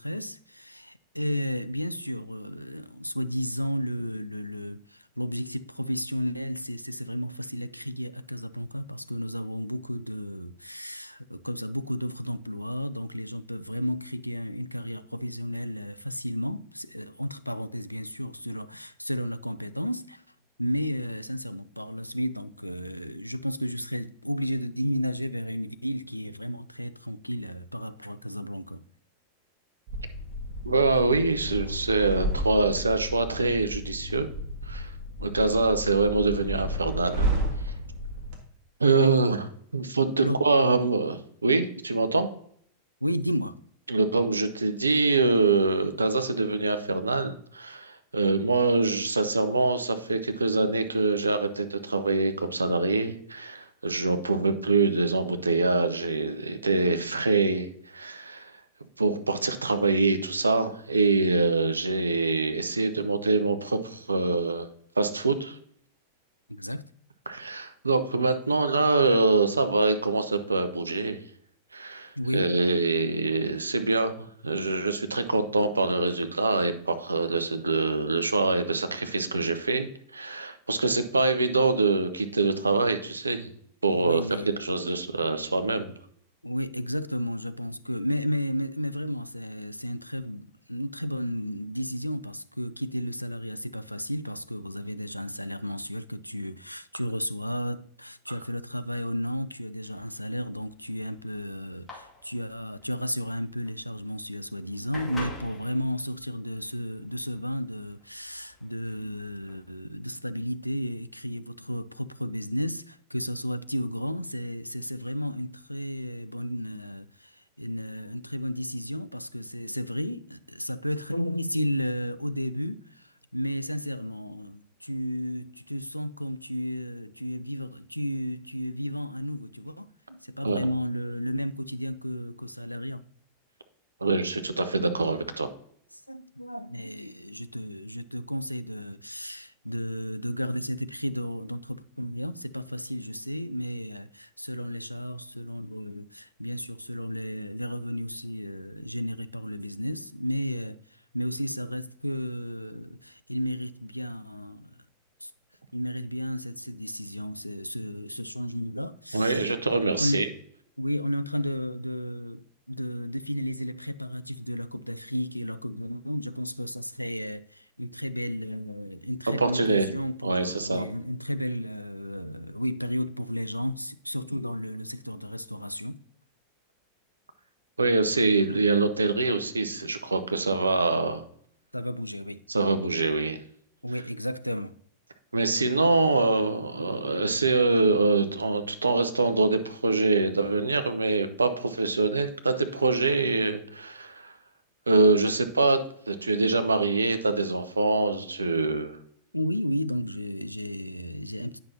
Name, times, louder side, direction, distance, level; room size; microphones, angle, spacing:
voice 1, 0.0-20.2 20.6-28.8 40.2-40.4 43.0-43.6 66.5-66.8 72.2-72.5 83.9-84.6 86.4-133.1 136.1-150.8 151.1-154.8 155.2-155.3 155.7-160.3 160.8-176.0 181.7-182.4 183.8-184.7 199.3-201.6, equal, 90° left, 0.3 m, -33 dB
sound 1, 29.9-38.4, equal, 45° right, 1.6 m, -32 dB
voice 2, 30.6-34.3 34.7-34.9 35.2-37.3 37.6-37.7 38.8-42.3 43.9-58.5 59.0-64.7 65.0-65.6 67.3-71.2 71.7-83.5 83.8-84.2 84.6-85.9 98.3-98.4 130.4-130.6 134.0-135.5 159.1-160.3 169.4-169.9 170.2-170.8 177.8-181.2 182.5-183.4 185.3-194.3 194.9-199.0, right 3 dB, 80° right, 0.6 m, -24 dB
sound 2, 99.8-109.7, left 2 dB, 10° left, 2.1 m, -46 dB
9.6 x 5.8 x 2.8 m
figure-of-eight pair, 90°, 0 cm